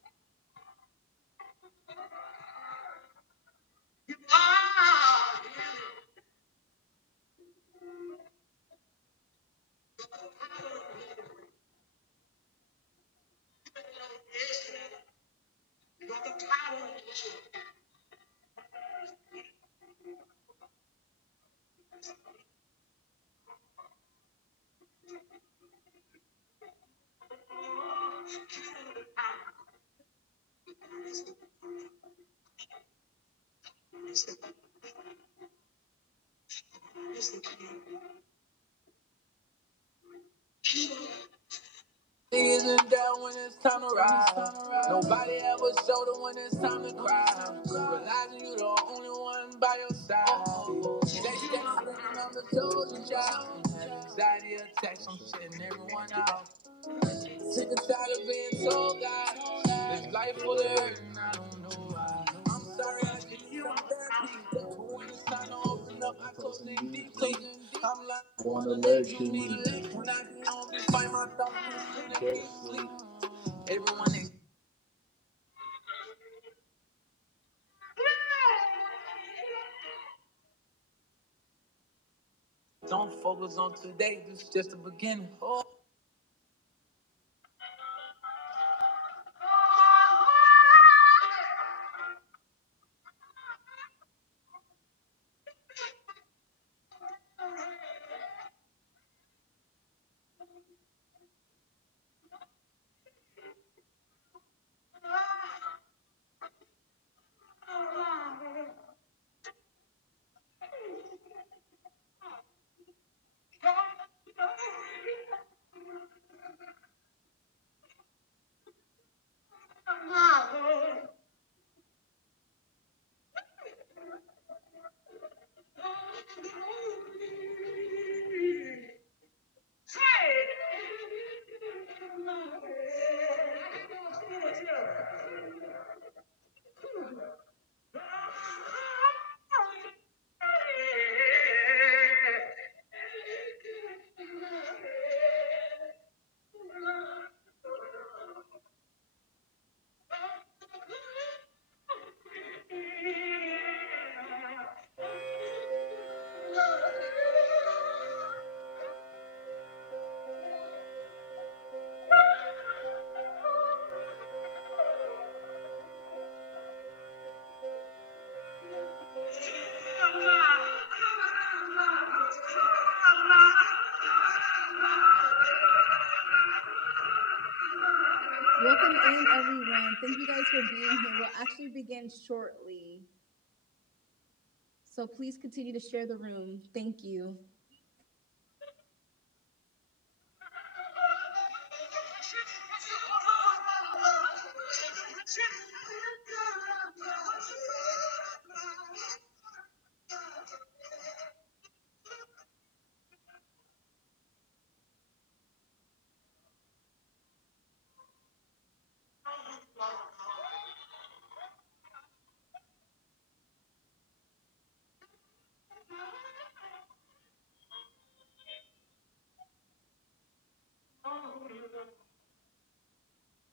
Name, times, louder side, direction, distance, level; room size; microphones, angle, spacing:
voice 1, 1.9-3.1 4.1-6.0 7.8-8.3 10.0-11.4 13.8-15.0 16.0-17.7 18.7-19.5 20.0-20.2 21.9-22.1 23.5-23.9 25.1-25.2 26.6-26.7 27.5-29.5 30.8-31.3 31.6-31.9 32.7-32.8 33.9-34.5 34.8-35.5 36.5-36.6 36.9-38.2 40.0-40.2 40.6-41.6 44.0-44.1 44.7-44.9 51.1-52.5 56.9-57.0 60.4-60.5 60.7-60.8 63.0-63.1 63.5-64.6 65.0-65.1 70.7-70.9 71.5-72.3 75.6-76.5 77.8-80.2 87.6-92.2 93.4-93.9 95.7-95.9 97.0-98.5 103.4-103.5 105.0-105.8 107.6-108.7 110.6-111.4 112.2-112.4 113.6-114.0 114.4-115.4 115.8-116.1 116.4-116.7 119.9-121.1 123.3-124.2 124.5-125.3 125.8-129.0 129.9-136.1 136.8-137.4 137.9-139.9 140.4-145.9 146.5-147.3 147.6-148.4 150.1-150.4 150.7-151.4 151.9-156.1 156.3-158.4 158.8-158.9 160.4-160.8 162.1-165.3 166.1-166.3 166.6-166.7 168.7-168.9 169.2-181.5 190.4-199.2 199.4-199.7 200.1-201.3 202.1-202.2 209.2-211.5 215.7-216.8 217.7-217.9 218.5-218.6 221.0-221.9, left 5 dB, 70° left, 0.7 m, -29 dB
voice 2, 42.3-74.3 82.8-85.6, right 1 dB, 25° right, 1.1 m, -31 dB
sound 1, 152.3-152.4 155.0-170.8, right 4 dB, 5° right, 4.4 m, -42 dB
voice 3, 178.6-183.0 184.9-187.4, right 1 dB, 50° right, 1.1 m, -37 dB
19.5 x 17.0 x 3.6 m
head